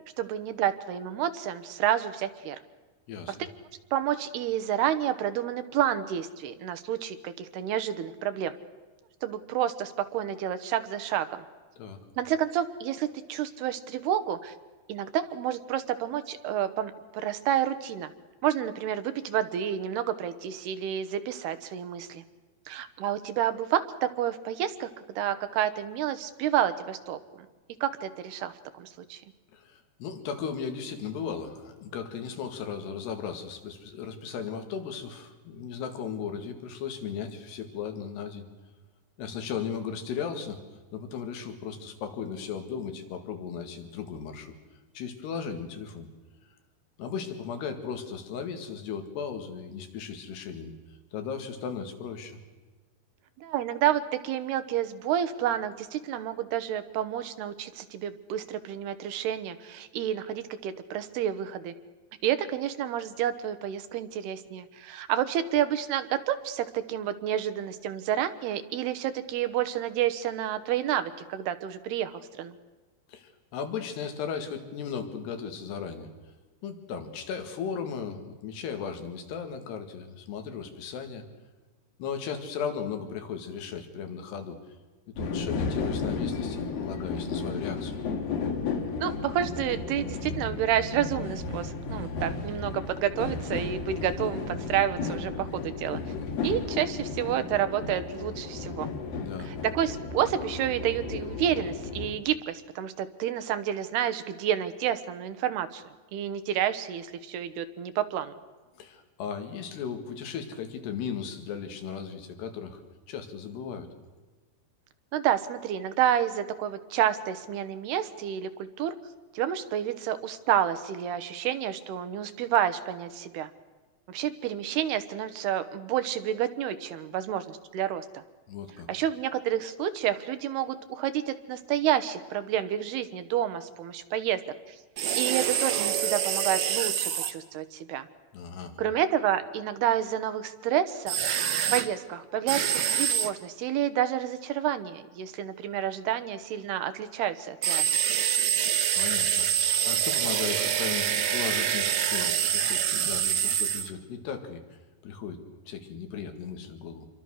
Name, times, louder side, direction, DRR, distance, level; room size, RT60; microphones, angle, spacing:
voice 1, 0.2-2.6 3.9-8.5 9.2-11.4 12.2-14.5 14.9-18.1 18.4-22.2 22.7-24.9 25.2-27.5 27.8-29.2 53.4-61.7 62.2-72.6 89.0-96.0 96.4-98.9 99.7-105.8 106.1-108.3 115.1-119.0 119.3-123.5 124.1-128.2 128.9-134.4 134.7-134.8 135.2-138.1 138.8-141.2 141.7-148.0, right 10 dB, 80° right, 11 dB, 3.1 m, -29 dB
voice 2, 3.1-3.5 11.8-12.0 29.5-38.5 39.2-40.6 40.9-44.6 44.9-46.1 47.0-50.7 51.1-52.4 73.1-76.1 76.6-81.2 82.0-84.6 85.2-88.0 99.2-99.6 108.8-112.8 113.1-113.9 128.5-128.9 138.3-138.8 148.9-154.7 155.0-157.1, left 7 dB, 85° left, 7 dB, 4.2 m, -36 dB
sound 1, 85.2-102.1, left 4 dB, 65° left, 4.1 m, -33 dB
sound 2, 135.0-137.3 141.1-141.9 142.5-143.3 147.6-153.9, right 9 dB, 65° right, 1.9 m, -26 dB
27.5 x 23.0 x 6.5 m, 1.3 s
omnidirectional pair, 4.6 m